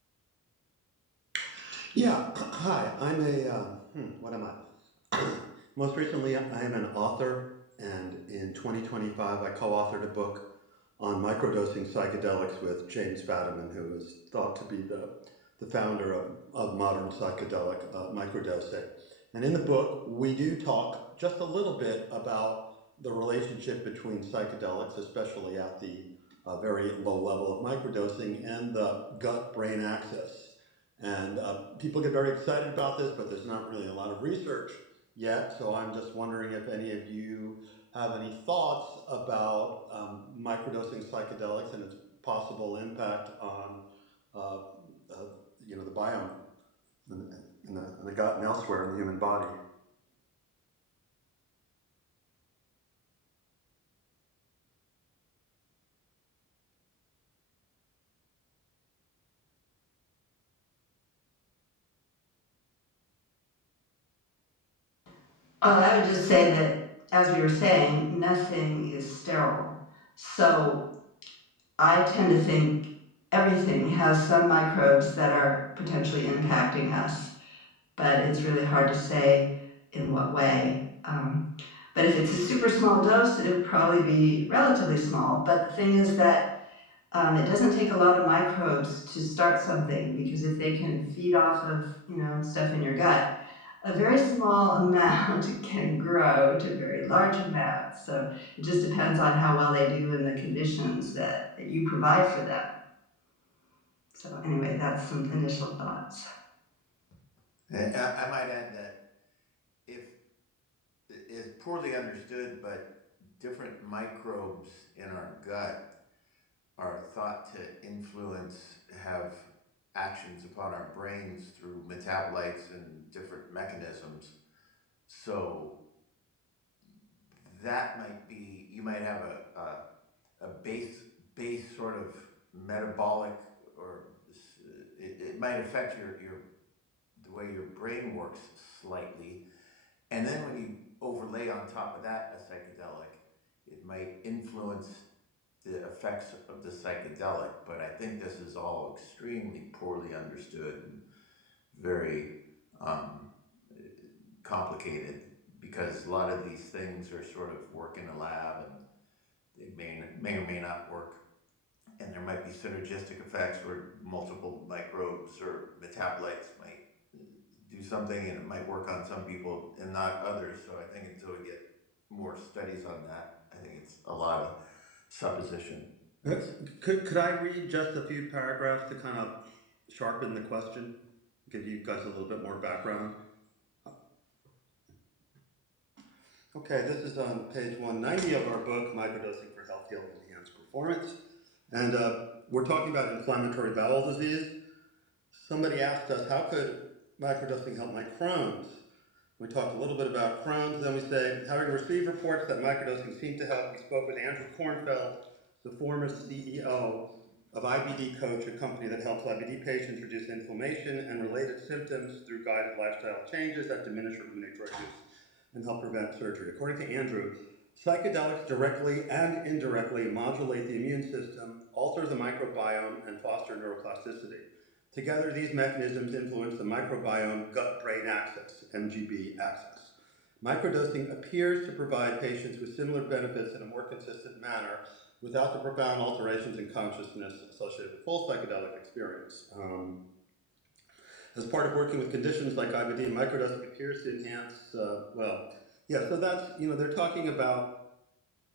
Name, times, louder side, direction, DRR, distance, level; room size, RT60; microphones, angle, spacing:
voice 1, 1.3-4.5 5.1-5.4 5.8-7.4 7.8-10.4 11.0-15.1 15.6-22.6 23.0-26.0 26.4-30.5 31.0-34.8 35.2-41.9 42.2-43.8 44.3-45.3 45.6-46.3 47.1-49.6 176.2-179.3 179.9-180.9 181.5-183.1 186.6-190.4 190.7-191.1 191.7-192.2 192.5-194.5 195.3-196.8 197.2-198.8 199.4-205.1 205.6-207.0 207.5-215.2 215.5-217.3 217.8-224.4 224.9-229.9 230.4-238.7 239.0-239.9 241.0-245.4 245.9-247.6, right 3 dB, 35° right, 2 dB, 0.4 m, -33 dB
voice 2, 65.6-66.8 67.1-69.8 70.2-70.8 71.8-72.8 73.3-77.7 78.0-79.6 79.9-86.8 87.1-91.8 92.1-102.7 104.2-106.3, left 2 dB, 75° left, -3 dB, 1.0 m, -25 dB
voice 3, 107.7-108.9 109.9-110.0 111.1-112.8 113.4-115.7 116.8-119.5 119.9-124.3 125.1-125.7 127.4-129.8 130.4-131.0 131.4-132.3 132.5-133.3 133.7-136.4 137.2-139.8 140.1-140.7 141.0-143.1 143.7-145.0 145.6-151.4 151.7-152.2 152.8-153.2 153.7-153.9 154.4-155.2 155.6-158.8 159.5-161.0 162.0-166.8 167.1-167.2 167.7-171.6 172.1-173.2 173.5-175.8 176.2-176.4, left 2 dB, 55° left, 1 dB, 0.7 m, -38 dB
3.7 x 2.6 x 2.2 m, 0.77 s
wide cardioid pair, 120°, 32 cm